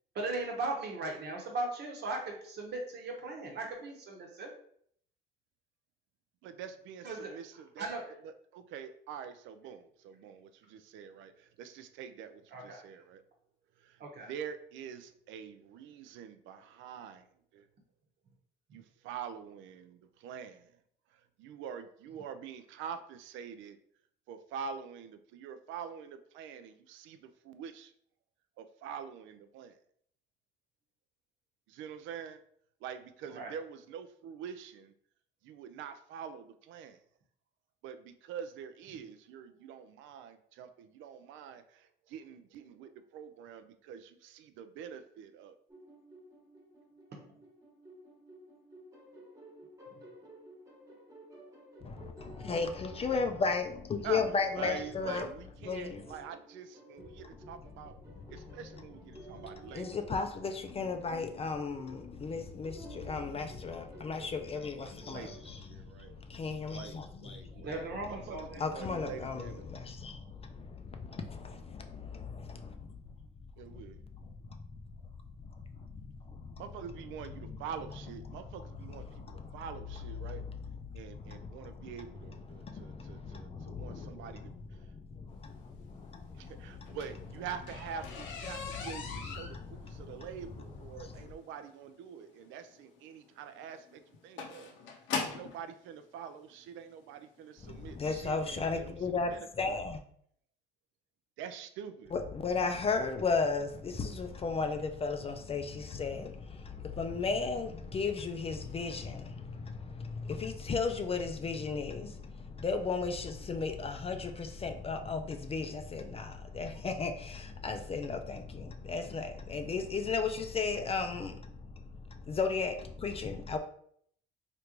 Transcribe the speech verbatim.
But it ain't about me right now. It's about you. So I could submit to your plan. I could be submissive. But that's being submissive. That's I know. But okay, all right. So boom, so boom. What you just said, right? Let's just take that. What you okay. just said, right? Okay. There is a reason behind you following the plan. You are you are being compensated for following the. You're following the plan, and you see the fruition of following the plan. You see what I'm saying? Like, because right. if there was no fruition, you would not follow the plan. But because there is, you're you don't mind jumping, you don't mind getting getting with the program because you see the benefit of it. Hey, could you invite could you invite Master like, up, we can't, please? Like, I just when we get to talk about, especially when we get to talk about it later. Is it possible that you can invite um Miss Mister um Master up? I'm not sure if everyone wants to come up. Can you hear me? Like, like, oh, come on up, um, Master. Yeah, we. Motherfuckers be wanting you to follow shit. Motherfuckers be wanting people to follow shit, right? And and want to be able to to to to to want somebody to. But you have to have to you have to be able to show the fruits of the labor, or ain't nobody gonna do it. And that's in any kind of aspect of things. Ain't nobody finna follow shit. Ain't nobody finna submit. That's what I was trying to get you to understand. That's stupid. What, what I heard was, this is from one of the fellas on stage. He said, if a man gives you his vision, if he tells you what his vision is, that woman should submit a hundred percent of his vision. I said, nah. That, I said, no, thank you. That's not. And this, isn't that what you said, um, Zodiac Preacher? I,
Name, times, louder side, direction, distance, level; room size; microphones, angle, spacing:
voice 1, 0.1-4.5 7.0-7.3 7.8-8.0 12.5-12.8 14.0-14.3 33.3-33.5 47.1-47.2 67.5-68.6, right 2 dB, 60° right, 1.0 m, -38 dB
voice 2, 6.4-7.9 8.2-13.2 13.8-17.3 17.5-17.7 18.7-20.8 21.1-23.8 24.3-27.9 28.6-29.8 31.7-32.4 32.8-34.9 35.4-37.0 37.8-45.6 54.0-58.0 58.3-60.0 60.4-60.6 64.7-66.2 66.7-69.7 73.6-74.1 76.6-80.5 80.9-84.9 86.3-94.8 95.3-99.8 101.4-102.1, right 7 dB, 75° right, 0.4 m, -45 dB
sound 1, 45.7-65.5, equal, 15° right, 1.1 m, -53 dB
voice 3, 51.8-55.3 55.7-56.0 59.3-59.4 59.7-67.5 68.6-73.0 74.5-74.8 75.4-76.6 79.1-79.6 80.9-81.0 81.3-81.7 82.5-84.5 84.9-86.5 88.8-88.9 89.5-89.7 89.9-90.0 91.0-91.1 97.6-100.0 102.1-123.6, left 4 dB, 30° left, 0.4 m, -35 dB
sound 2, 86.7-95.6 96.5-96.6 97.2-97.4 97.7-97.8 98.1-98.2, left 5 dB, 75° left, 0.7 m, -41 dB
3.3 x 2.5 x 2.9 m
supercardioid pair, 75°, 20 cm